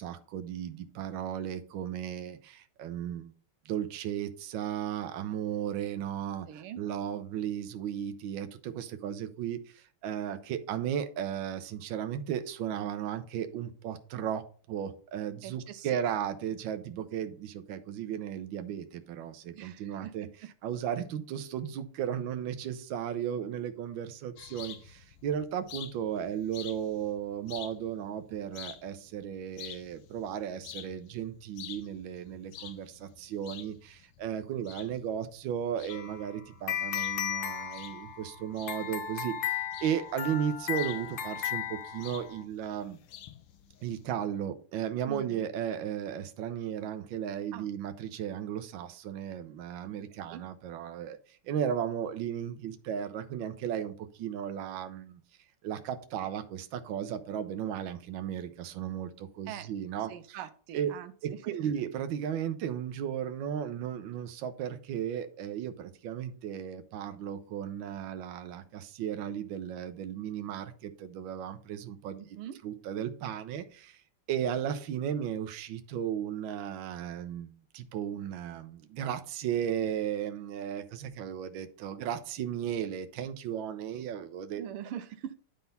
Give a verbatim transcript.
sacco di di parole come, ehm, dolcezza, amore, no, Sì. lovely, sweetie e tutte queste cose qui, ehm, che a me, ehm, sinceramente suonavano anche un po' troppo, ehm, Eccessive. zuccherate, cioè tipo che dici: "Okay, così viene il diabete però se continuate a usare tutto 'sto zucchero non necessario nelle conversazioni." In realtà appunto è il loro modo, no, per essere provare a essere gentili nelle nelle conversazioni. Ehm, quindi vai al negozio e magari ti parlano in in questo modo, così. E all'inizio ho dovuto farci un pochino il il callo. Ehm, mia Mh-mh. moglie è è è straniera anche lei, Ah. di matrice anglosassone, ma Okay. americana però, ehm, e noi eravamo lì in Inghilterra, quindi anche lei un pochino la mhmm, la captava questa cosa, però bene o male anche in America sono molto Eh, così, sì, no, infatti, e anzi. e quindi praticamente un giorno, non non so perché, ehm, io praticamente parlo con la la cassiera lì del del mini market dove avevam preso un po' di Mh-mh. frutta e del pane, e alla fine mi è uscito un mhmm, tipo un grazie mhmm, cos'è che avevo detto? "Grazie miele, thank you honey" avevo detto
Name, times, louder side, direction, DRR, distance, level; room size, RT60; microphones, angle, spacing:
voice 1, 0.0-3.3 3.6-20.3 20.6-43.0 43.8-55.2 55.6-60.4 60.7-60.9 61.2-72.4 72.6-74.0 74.3-84.6, right 9 dB, 70° right, 9 dB, 1.4 m, -35 dB
voice 2, 6.5-6.8 15.4-16.2 17.2-17.3 19.5-20.5 45.1-45.5 47.5-47.7 50.3-50.4 59.5-59.7 60.1-61.7 72.1-72.6 84.6-85.3, right 10 dB, 90° right, 11 dB, 1.5 m, -43 dB
One loud bird in forest, 24.4-44.1, left 10 dB, 80° left, 1.6 m, -50 dB
sound 1, 35.9-42.4, left 10 dB, 65° left, 1.0 m, -35 dB
10.5 x 3.8 x 4.0 m, 0.42 s
omnidirectional pair, 2.4 m